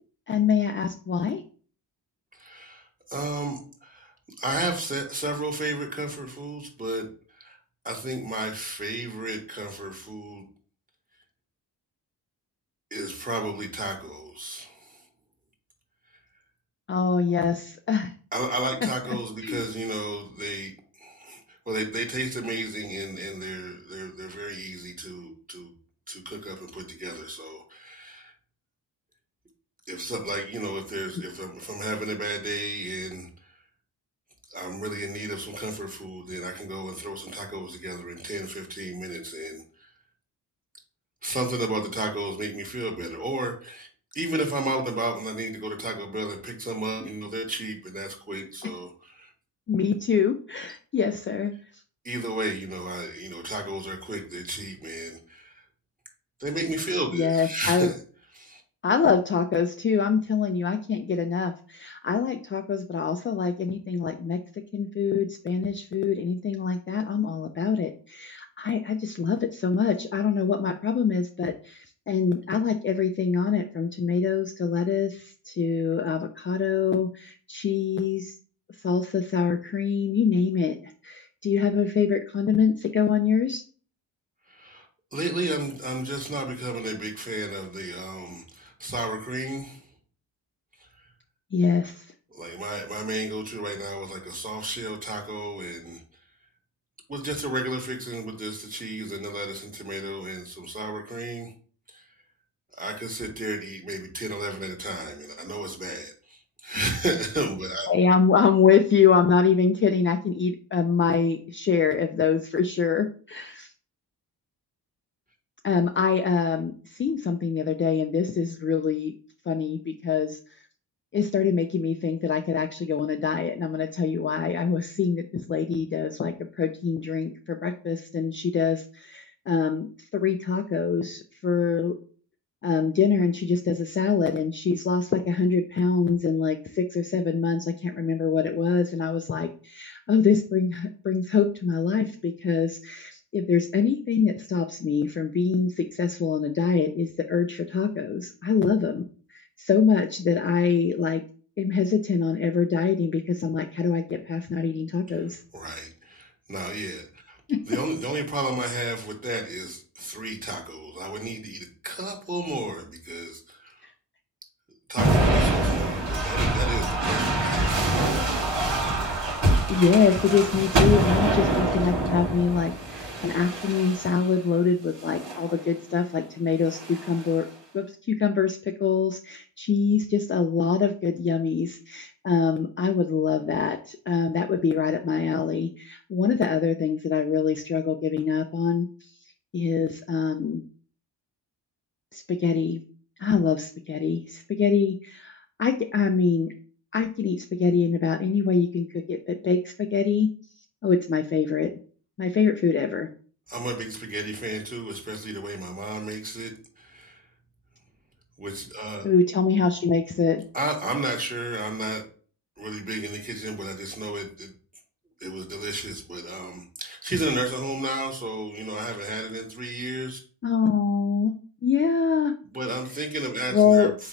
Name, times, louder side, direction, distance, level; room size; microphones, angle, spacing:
voice 1, 0.3-1.4 16.9-18.1 19.4-19.6 49.7-51.5 57.2-57.9 58.8-64.4 64.7-78.3 78.8-80.8 81.0-83.6 91.5-92.1 107.9-113.7 115.6-119.1 119.5-120.4 121.1-131.9 132.6-149.0 149.3-151.2 151.6-155.4 157.5-157.6 163.8-163.9 169.7-177.5 177.7-188.9 189.5-190.6 192.1-192.8 193.2-196.5 196.9-200.3 200.8-201.7 202.2-203.1 209.0-210.4 220.4-221.4 221.6-222.3 223.5-223.9, left 6 dB, 30° left, 0.4 m, -24 dB
voice 2, 2.3-7.6 7.8-10.4 12.9-15.0 18.3-25.7 26.1-28.3 29.9-33.6 34.5-39.9 41.2-49.3 52.0-55.6 56.4-58.0 58.3-58.6 84.5-89.9 90.8-91.1 92.3-96.0 97.1-101.5 101.9-102.0 102.7-107.9 155.1-157.4 157.7-163.9 164.9-168.4 203.5-207.2 208.4-209.1 210.5-212.0 212.6-214.5 215.2-220.2 222.5-224.1, right 1 dB, 20° right, 1.3 m, -33 dB
sound 1, 165.0-174.3 175.0-175.6 176.7-177.3, right 1 dB, 70° right, 1.4 m, -25 dB
3.8 x 3.0 x 4.0 m
supercardioid pair, 55°, 44 cm